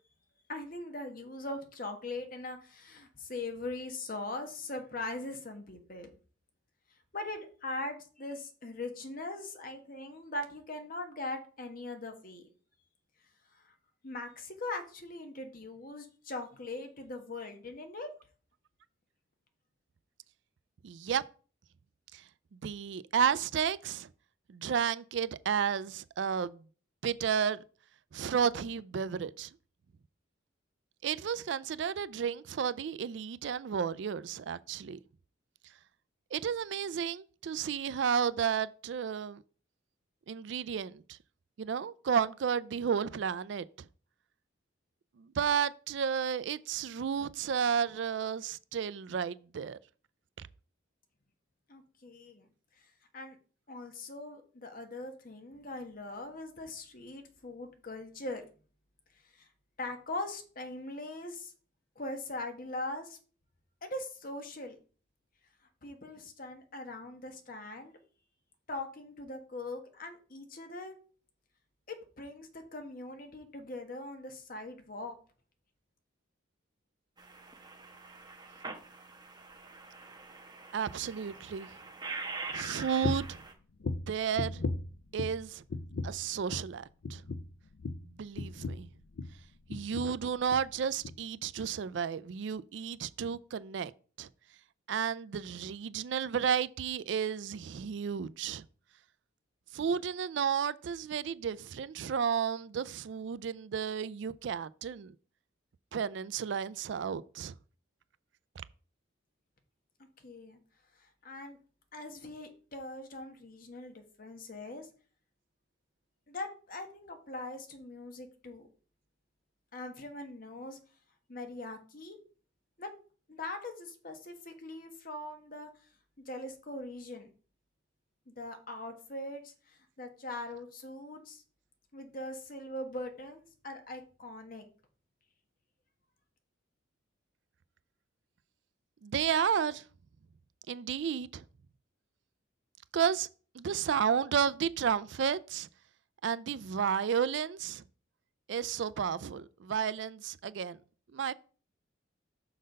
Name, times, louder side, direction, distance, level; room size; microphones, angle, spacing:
voice 1, 0.5-6.1 7.1-12.4 13.5-13.7 14.0-18.1 51.7-52.5 53.1-53.4 53.7-58.4 59.4-59.5 59.8-61.5 62.0-63.2 63.8-64.8 65.8-68.0 68.7-71.0 71.9-75.2 110.2-110.6 111.2-111.6 111.9-114.9 116.3-118.7 119.7-120.8 121.3-122.2 122.8-122.9 123.3-125.7 126.3-127.3 128.3-131.4 131.9-134.6, left 2 dB, 45° left, 1.2 m, -41 dB
voice 2, 20.8-21.2 22.1-22.2 22.6-24.1 24.5-26.6 27.0-27.6 28.1-29.5 31.0-35.0 36.3-39.4 40.3-41.2 41.6-43.9 45.2-49.8 80.7-81.7 82.5-83.4 84.1-84.7 85.1-85.6 86.0-87.2 88.2-88.9 89.7-93.9 94.2-94.3 94.9-98.6 99.7-105.1 105.9-107.5 139.0-139.8 140.7-141.4 142.9-143.3 143.5-145.7 146.2-147.8 148.5-150.8 151.1-151.3, right 7 dB, 60° right, 0.3 m, -32 dB
sound 1, 77.2-83.5, right 3 dB, 20° right, 0.9 m, -44 dB
sound 2, 83.0-83.4 83.8-85.4 85.7-86.2 86.5-86.8 87.0-89.4 89.7-90.2 90.5-90.7 91.0-91.2, left 3 dB, 60° left, 0.5 m, -37 dB
6.5 x 3.9 x 5.2 m
head